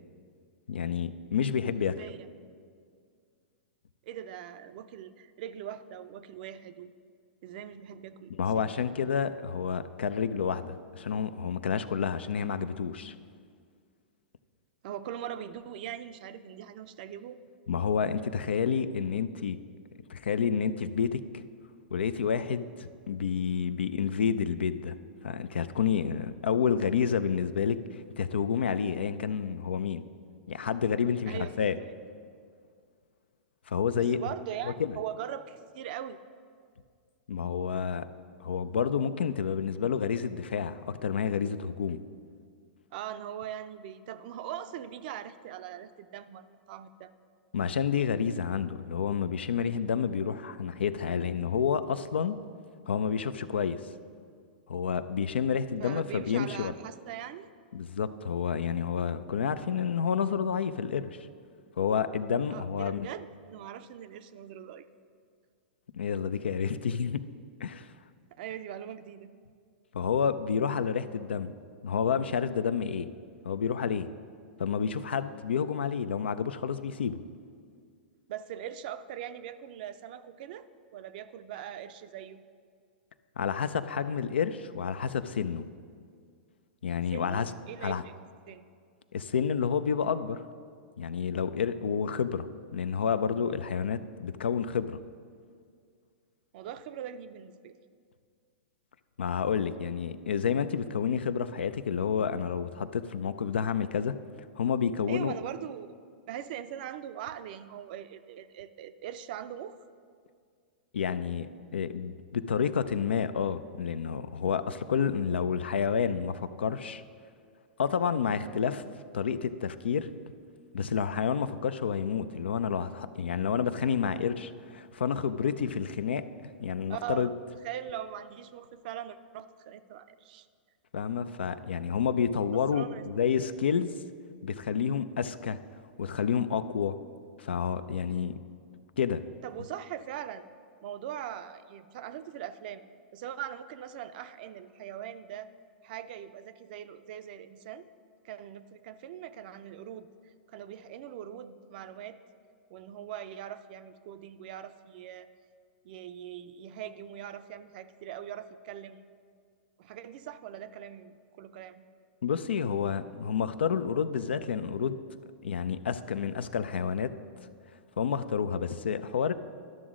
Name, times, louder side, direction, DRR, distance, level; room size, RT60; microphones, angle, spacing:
voice 1, 0.7-2.0 8.4-13.1 17.7-19.6 20.1-21.4 21.9-24.9 25.2-27.8 28.2-30.1 30.5-31.8 33.7-34.2 34.8-35.0 37.3-38.0 38.4-42.0 47.5-52.4 52.9-53.8 54.7-56.7 57.7-61.2 61.8-63.1 65.9-67.2 67.6-67.9 69.9-71.5 71.8-73.1 73.4-74.1 74.6-77.2 83.4-85.7 86.8-87.5 87.8-88.0 89.1-90.4 91.0-92.5 92.7-95.0 99.2-104.2 104.6-105.4 110.9-117.0 117.8-118.8 119.1-120.1 120.7-127.3 130.9-133.9 134.4-135.6 136.0-137.0 137.4-138.4 139.0-139.2 162.2-165.0 165.4-167.1 168.0-169.3, left 7 dB, 85° left, 13 dB, 0.4 m, -29 dB
voice 2, 4.0-6.9 7.4-8.7 14.8-17.4 31.3-31.5 33.9-36.2 42.9-47.1 55.8-57.5 62.5-64.9 68.4-69.3 78.3-80.7 80.9-82.4 87.1-88.1 88.5-88.7 96.5-97.7 105.1-105.9 106.3-109.7 126.9-127.3 127.6-130.5 132.5-133.0 139.4-140.5 140.8-142.8 143.1-145.5 145.8-147.8 148.2-150.1 150.5-152.2 152.7-155.3 155.8-159.0 159.8-161.8, right 10 dB, 60° right, 12 dB, 0.4 m, -41 dB
12.0 x 6.2 x 3.7 m, 2.1 s
hypercardioid pair, 115°, 6 cm